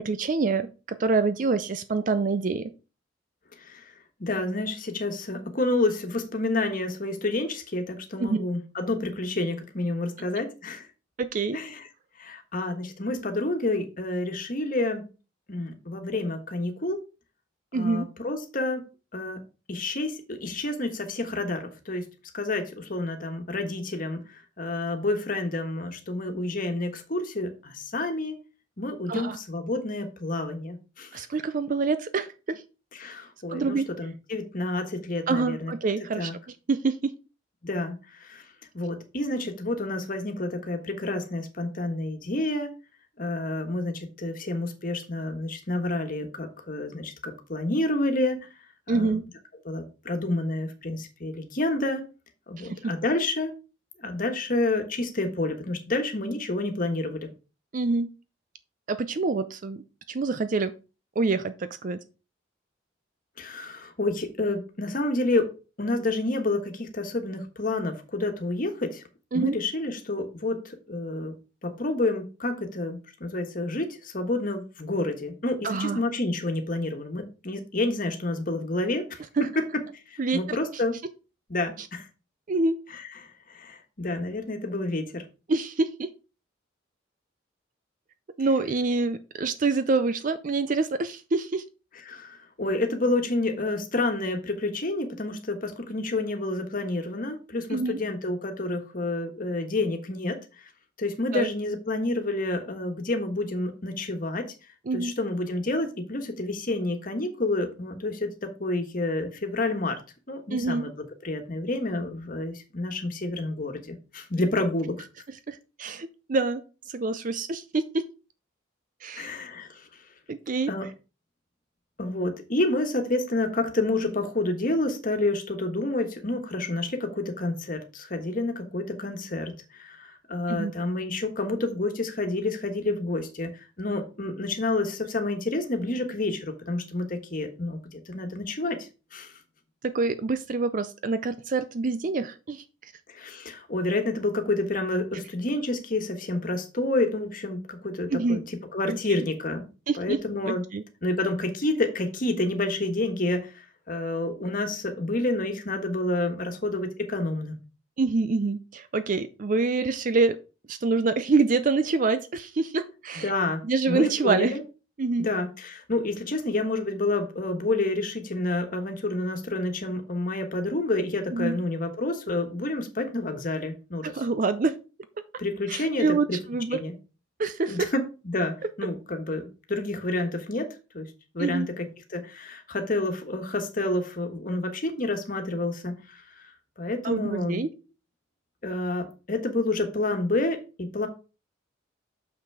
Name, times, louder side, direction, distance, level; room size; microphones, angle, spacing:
voice 1, 0.0-2.7 8.2-8.5 11.2-11.6 17.7-18.1 29.1-29.4 31.1-32.6 33.5-33.9 35.3-36.3 36.7-37.1 48.9-49.2 52.6-52.9 57.7-58.1 58.9-59.8 60.1-60.7 61.2-62.0 69.3-69.6 75.6-76.0 79.4-79.5 80.2-80.4 80.7-80.8 81.8-81.9 82.5-82.8 85.5-86.1 88.4-91.6 97.7-98.0 101.3-101.5 104.9-105.1 110.5-110.9 115.5-116.6 116.9-118.0 119.0-119.4 120.3-120.7 130.5-130.7 139.8-142.9 148.1-148.4 148.9-149.0 149.9-150.2 150.5-150.8 158.0-160.4 160.7-163.3 163.6-164.5 165.0-165.3 171.3-171.6 174.0-174.8 175.7-176.8 177.4-177.9 181.4-181.7 187.0-187.7, right 3 dB, 40° right, 0.5 m, -26 dB
voice 2, 4.2-10.9 11.5-11.8 12.2-15.0 15.5-17.0 17.7-18.8 19.1-19.4 19.7-22.0 22.3-28.4 28.8-31.2 32.9-35.7 36.2-36.3 37.6-38.4 38.7-42.7 43.2-48.5 48.9-49.2 49.6-52.1 52.5-53.6 54.0-57.3 63.4-65.5 65.8-69.0 69.3-79.7 79.9-81.0 81.5-82.1 82.9-85.2 92.0-100.4 101.0-104.5 104.9-110.0 110.3-110.9 111.2-115.1 119.2-119.8 120.7-120.9 122.0-133.5 133.8-139.3 143.1-148.4 148.7-149.6 149.9-150.6 151.0-157.6 163.2-164.6 165.2-174.2 175.4-176.4 176.7-176.9 177.7-186.5 186.8-187.6 188.6-191.1, left 2 dB, 45° left, 1.4 m, -29 dB
6.6 x 6.0 x 4.8 m
head